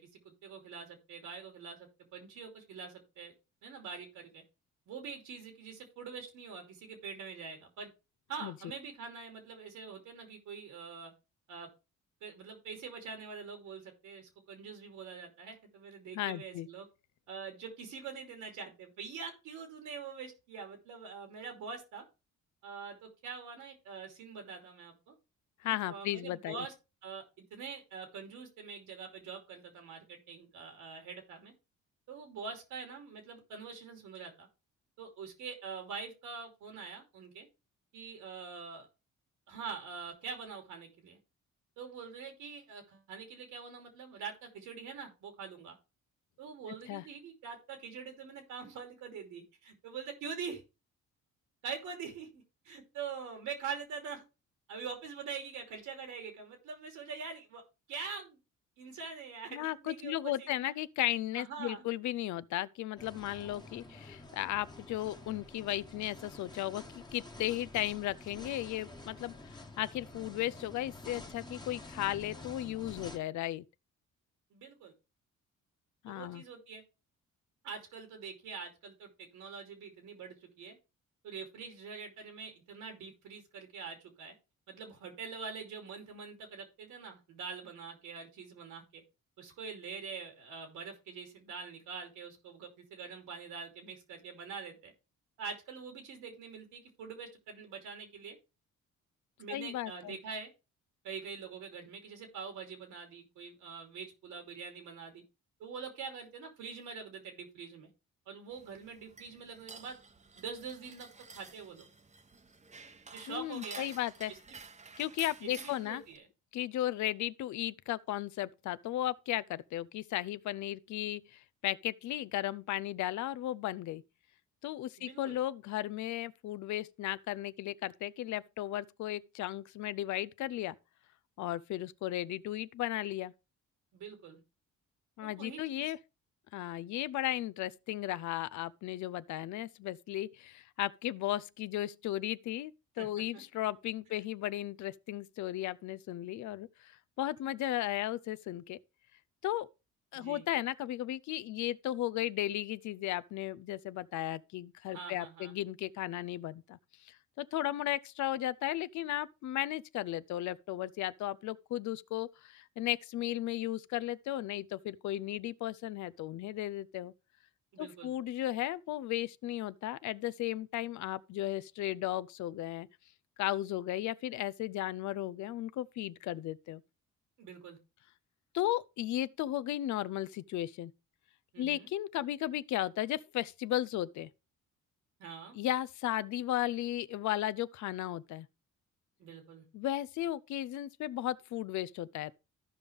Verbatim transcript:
किसी कुत्ते को खिला सकते हैं, गाय को खिला सकते हैं, पंछियों को खिला सकते हैं, है ना? बारीक करके। वो भी एक चीज़ है कि जिससे फूड वेस्ट नहीं होगा, किसी के पेट में जाएगा। पर हाँ, समझी। हमें भी खाना है मतलब ऐसे होते हैं ना कि कोई अ अ, प मतलब पैसे बचाने वाले लोग बोल सकते हैं, इसको कंजूस भी बोला जाता है। तो मैंने देखे हाँ हुए ऐसे जी। लोग अ, जो किसी को नहीं देना चाहते। भैया क्यों तूने वो वेस्ट किया? मतलब अ, मेरा बॉस था अ, तो क्या हुआ ना एक अ, सीन बताता हूँ मैं आपको कि हाँ, हाँ, अ, प्लीज़ मेरे बताइए। बॉस अ, इतने अ, कंजूस थे। मैं एक जगह पे जॉब करता था मार्केटिंग का अ, हेड था मैं। तो बॉस का है ना मतलब कन्वर्सेशन सुन रहा था। तो उसके अ, वाइफ़ का फ़ोन आया उनके कि अ, हाँ अ, क्या बनाऊँ खाने के लिए? तो बोल रहे हैं कि अ, खाने के लिए क्या बनाऊँ मतलब रात का खिचड़ी है ना, वो खा लूँगा। तो वो बोल रही अच्छा। थी कि रात का खिचड़ी तो मैंने काम वाली को दे दी। तो बोलता क्यों दी? काहे को दी? तो मैं खा लेता था। अभी वापस बताएगी क्या? खर्चा कराएगी क्या? मतलब मैं सोचा यार व क्या इंसान है यार हाँ, इतने कुछ के लोग ऊपर से होते हैं ना कि काइंडनेस हाँ, बिल्कुल भी नहीं होता कि मतलब मान लो कि आप जो उनकी वाइफ ने ऐसा सोचा होगा कि कितने ही टाइम रखेंगे ये मतलब आखिर फूड वेस्ट होगा इससे अच्छा कि कोई खा ले तो वो यूज हो जाए, राइट? बिल्कुल। तो वो हाँ। चीज़ होती है। आजकल तो देखिए, आजकल तो टेक्नोलॉजी भी इतनी बढ़ चुकी है, तो रेफ्रिजरेटर में इतना डीप फ्रीज़ करके आ चुका है। मतलब होटल वाले जो मंथ-मंथ तक रखते थे ना, दाल बना के, हर चीज़ बना के, उसको ये ले रहे अ, बर्फ़ के जैसी दाल निकाल के, उसको ग फिर से गर्म पानी डाल के मिक्स करके बना देते हैं। तो आजकल वो भी चीज़ देखने मिलती है कि फूड वेस्ट करने बचाने के लिए सही मैंने बात अ, है। देखा है कई-कई लोगों के घर में कि जैसे पाव भाजी बना दी, कोई अ, वेज पुलाव बिरयानी बना दी, तो वो लोग क्या करते हैं ना फ्रिज में रख देते हैं डीप फ्रिज में और वो घर में डीप फ्रिज में रखने के बाद दस दस दिन तक तो खाते हैं वो लोग। मैं शॉक हो हुँ, गया। सही बात है। इसकी क्योंकि आप इसकी देखो चीज़ ना होती है। कि जो रेडी टू ईट का कॉन्सेप्ट था, तो वो आप क्या करते हो कि शाही पनीर की पैकेट ली, गरम पानी डाला और वो बन गई। तो उसी को बिल्कुल, लोग घर में फूड वेस्ट ना करने के लिए करते हैं कि लेफ्ट ओवर्स को एक चंक्स में डिवाइड कर लिया और फिर उसको रेडी टू ईट बना लिया। बिल्कुल। तो हाँ जी, वही तो ये चीज़ हाँ, ये बड़ा इंटरेस्टिंग रहा आपने जो बताया ना, स्पेशली आपके बॉस की जो स्टोरी थी, तो ईव्सड्रॉपिंग पे ही बड़ी इंटरेस्टिंग स्टोरी आपने सुन ली और बहुत मज़ा आया उसे सुन के। तो अ, जी। होता है ना कभी-कभी कि ये तो हो गई डेली की चीज़ें, आपने जैसे बताया कि घर हाँ, पे हाँ, आपके हाँ। गिन के खाना नहीं बनता। तो थोड़ा-मोड़ा एक्स्ट्रा हो जाता है लेकिन आप मैनेज कर लेते हो लेफ्टओवर्स, या तो आप लोग खुद उसको नेक्स्ट मील में यूज़ कर लेते हो, नहीं तो फिर कोई नीडी पर्सन है तो उन्हें दे देते हो। तो बिल्कुल। फूड जो है वो वेस्ट नहीं होता। एट द सेम टाइम आप जो है स्ट्रे डॉग्स हो गए, काउज़ हो गए या फिर ऐसे जानवर हो गए उनको फीड कर देते हो। बिल्कुल। तो ये तो हो गई नॉर्मल सिचुएशन। हुँ, हुँ। लेकिन कभी-कभी क्या होता है जब फेस्टिवल्स होते हैं हाँ, या शादी वाली वाला जो खाना होता है, बिल्कुल। वैसे ओकेजन्स पे बहुत फूड वेस्ट होता है।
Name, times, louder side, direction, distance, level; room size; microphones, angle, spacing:
voice 1, 0.0-3.3 3.6-4.4 4.9-7.9 8.3-11.1 11.5-11.7 12.2-16.9 17.3-22.0 22.6-25.1 25.6-26.7 27.0-27.2 27.5-31.5 32.1-34.5 35.0-37.5 37.9-38.9 39.5-41.2 41.8-45.8 46.4-50.6 51.6-54.2 54.7-57.6 57.9-58.4 58.8-60.7 61.3-61.9 74.5-74.9 76.1-76.8 77.6-80.7 81.2-84.3 84.7-89.0 89.4-94.9 95.4-98.4 99.4-100.5 101.0-105.2 105.6-107.9 108.3-110.0 110.4-111.9 113.1-114.0 114.3-114.4 115.4-116.3 125.0-125.4 133.9-134.4 135.2-135.9 143.0-143.4 150.1-150.4 154.9-155.5 167.7-168.1 177.4-177.8 181.5-181.9 185.2-185.6 189.2-189.6, right 5 dB, 90° right, 3.0 m, -44 dB
voice 2, 16.1-16.7 25.6-26.7 46.9-47.0 59.5-73.6 76.0-76.4 99.5-100.2 113.3-114.3 115.0-116.0 116.5-124.0 124.6-130.8 131.4-133.3 135.2-136.0 136.5-146.9 147.2-148.8 149.4-149.7 150.1-167.1 167.8-172.9 173.4-176.8 178.5-180.9 181.6-184.3 185.5-188.5 189.7-192.3, left 14 dB, 75° left, 0.5 m, -35 dB
sound 1, 63.0-73.2, left 2 dB, 15° left, 1.3 m, -49 dB
sound 2, 108.5-116.2, right 4 dB, 25° right, 0.9 m, -52 dB
14.0 x 5.4 x 3.4 m
cardioid pair, 90°, 30 cm